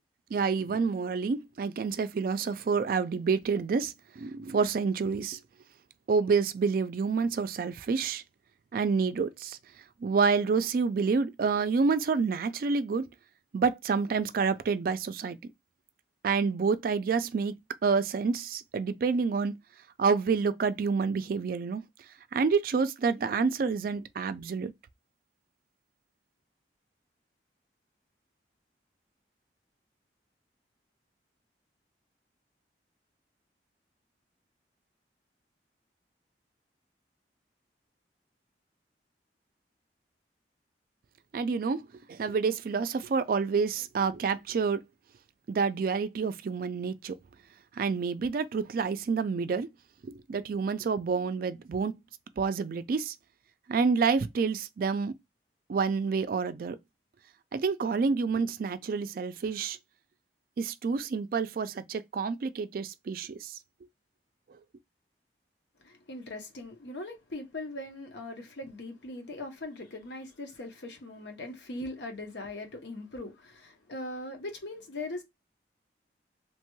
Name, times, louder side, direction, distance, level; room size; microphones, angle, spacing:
voice 1, 0.3-5.4 6.1-8.2 8.7-9.6 10.0-13.1 13.5-15.4 16.2-17.5 17.8-19.5 20.0-21.8 22.3-24.7 41.3-44.8 45.5-47.2 47.7-49.7 50.0-51.9 52.4-53.1 53.7-55.1 55.7-56.8 57.5-59.8 60.6-63.6, right 5 dB, 55° right, 0.3 m, -28 dB
voice 2, 65.8-75.2, left 2 dB, 75° left, 0.8 m, -40 dB
2.9 x 2.2 x 3.0 m
head